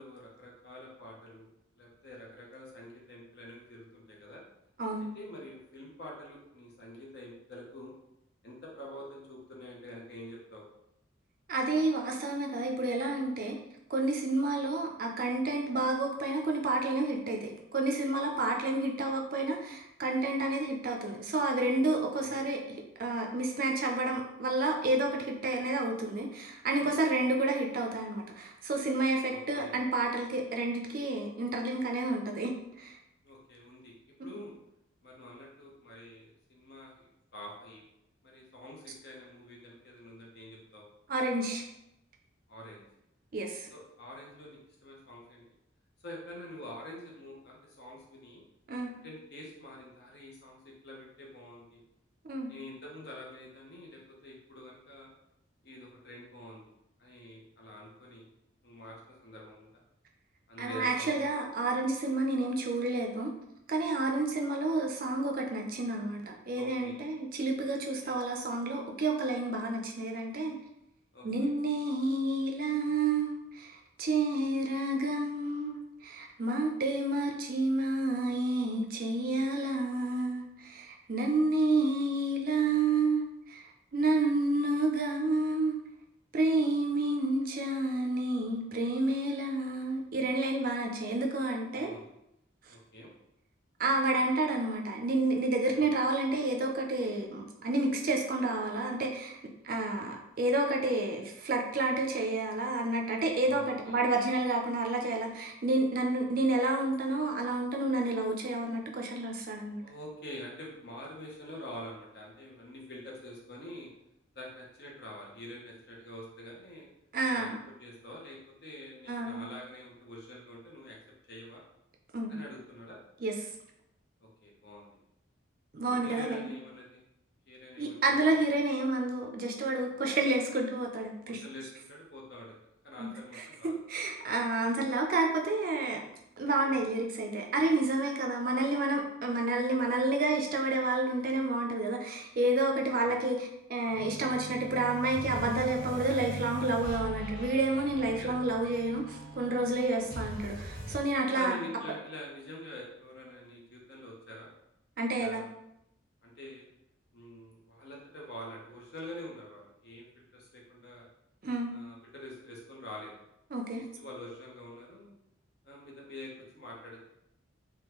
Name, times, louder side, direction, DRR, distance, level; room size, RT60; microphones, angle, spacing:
voice 1, 0.0-1.5 1.7-4.4 5.1-7.9 8.4-10.6 22.0-22.4 26.8-27.0 29.3-29.7 33.2-33.9 34.2-34.5 35.0-36.9 37.3-37.8 38.2-40.8 42.5-42.9 43.7-45.4 46.0-48.4 48.9-51.8 52.5-55.1 55.6-56.6 57.0-58.3 58.6-59.0 59.2-59.7 60.5-61.3 66.5-67.0 68.0-68.1 71.1-71.5 91.7-92.1 92.7-93.1 95.7-95.9 103.4-104.0 109.8-113.9 114.3-116.9 117.3-117.5 117.8-121.0 121.3-121.6 122.3-123.0 124.2-125.0 125.9-127.0 127.5-128.2 129.9-130.0 131.3-132.5 132.8-133.7 136.6-136.8 142.7-143.1 148.2-148.3 149.9-150.1 151.3-154.5 155.1-155.5 156.2-156.6 157.1-161.1 161.7-163.1 164.0-165.1 165.6-167.0, left 1 dB, 55° left, -2 dB, 0.8 m, -46 dB
voice 2, 11.5-13.6 13.9-22.6 23.0-32.5 32.8-32.9 41.1-41.6 43.3-43.7 48.7-48.9 52.2-52.5 60.6-63.3 63.7-70.5 71.2-83.6 83.9-85.8 86.3-91.9 93.8-99.4 99.6-109.9 117.1-117.6 119.1-119.5 122.1-122.4 123.2-123.3 125.7-126.5 127.8-131.4 133.0-136.0 136.4-151.6 155.0-155.4 161.4-161.7 163.5-163.8, right 2 dB, 45° right, 2 dB, 0.4 m, -30 dB
sound 1, 143.9-151.0, right 1 dB, 15° left, 1.1 m, -41 dB
3.6 x 2.2 x 2.9 m, 0.82 s
head